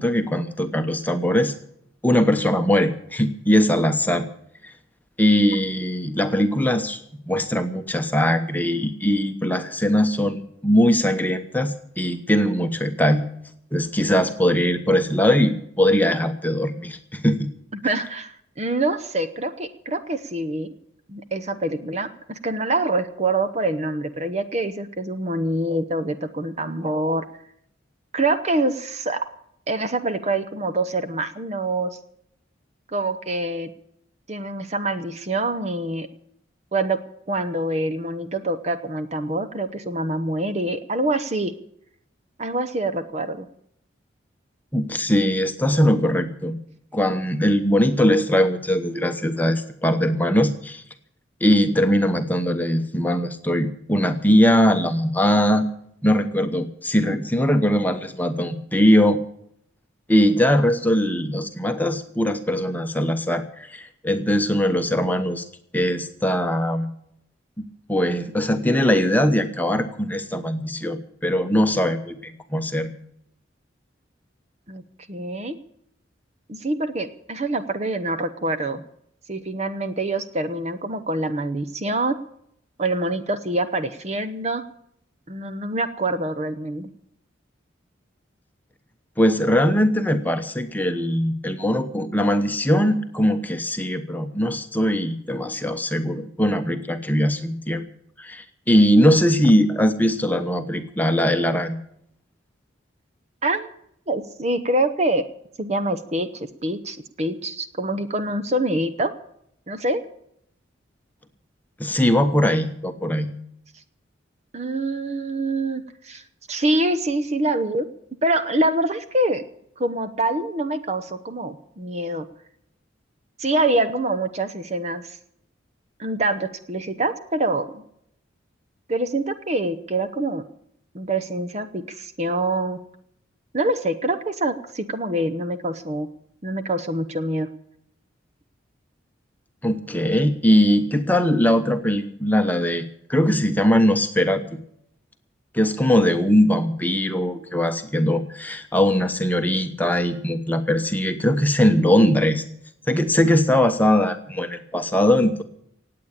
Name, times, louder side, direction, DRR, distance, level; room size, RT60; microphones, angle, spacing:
voice 1, 0.0-1.5 2.0-4.2 4.6-4.7 5.2-7.0 7.3-13.3 13.7-17.5 44.7-46.5 46.9-50.8 51.4-55.7 56.0-59.2 60.1-65.4 65.7-66.9 67.6-72.9 89.2-97.8 98.2-101.8 111.8-113.3 139.6-142.8 143.1-144.4 145.5-152.4 152.9-155.4, equal, 10° left, 7 dB, 1.0 m, -20 dB
voice 2, 17.8-20.7 21.1-27.2 28.1-29.3 29.7-32.0 32.9-33.7 34.3-36.1 36.7-37.0 37.3-41.5 42.4-43.5 74.7-74.8 75.1-75.6 76.5-78.8 79.3-82.2 82.8-84.6 85.3-86.9 103.4-103.7 104.1-105.2 105.6-109.1 109.7-110.0 114.5-116.2 116.5-117.9 118.2-119.4 119.8-122.3 123.4-125.2 126.0-127.8 128.9-130.5 130.9-132.8 133.5-136.1 136.4-137.5, right 2 dB, 35° right, 11 dB, 0.8 m, -25 dB
17.5 x 8.6 x 8.2 m, 0.70 s
head